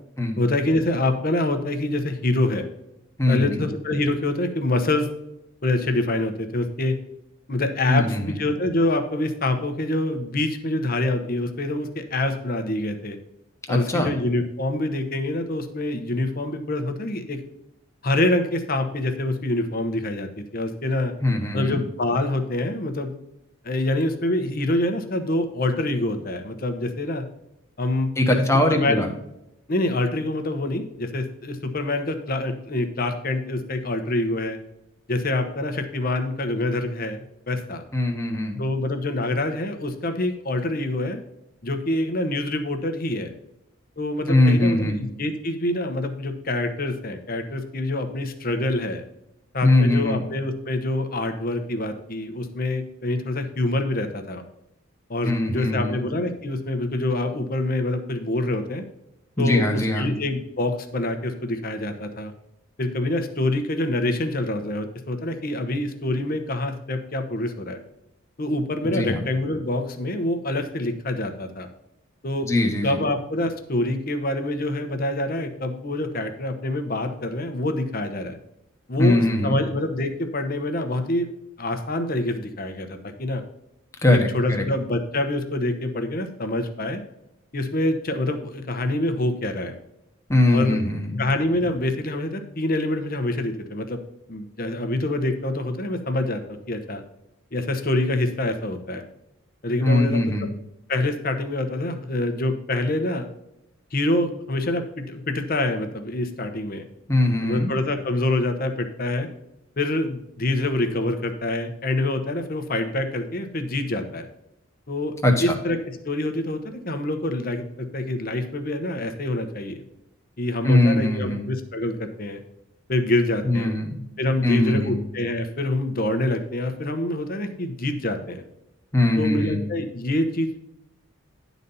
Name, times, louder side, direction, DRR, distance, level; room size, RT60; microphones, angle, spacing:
voice 1, 0.4-2.6 3.3-5.1 5.6-7.0 7.5-13.2 13.7-17.4 18.0-21.1 21.5-23.1 23.6-27.2 27.8-29.1 29.7-34.6 35.1-37.8 38.6-41.2 41.6-43.3 44.0-49.0 49.5-54.4 55.1-58.8 59.4-62.3 62.8-67.8 68.4-71.7 72.2-72.5 72.8-78.4 78.9-81.3 81.6-83.4 84.1-87.0 87.5-89.7 90.5-90.8 91.2-94.0 94.3-97.0 97.5-99.0 99.6-100.5 100.9-103.3 103.9-106.9 107.4-109.3 109.8-114.3 114.9-119.8 120.4-122.4 122.9-123.7 124.2-128.4 129.2-130.6, left 1 dB, 45° left, 7 dB, 0.9 m, -26 dB
voice 2, 3.2-3.7 7.9-8.4 13.7-14.1 21.2-21.8 28.2-29.1 37.9-38.6 44.3-45.0 49.6-50.2 55.3-56.0 59.4-60.1 68.9-69.2 72.4-73.0 79.0-79.6 84.0-84.7 90.3-91.2 99.8-100.5 107.1-107.7 115.2-115.5 120.6-121.4 123.4-123.9 124.4-125.0 128.9-129.6, left 1 dB, 15° left, 2 dB, 1.1 m, -21 dB
11.0 x 4.1 x 5.5 m, 0.84 s
head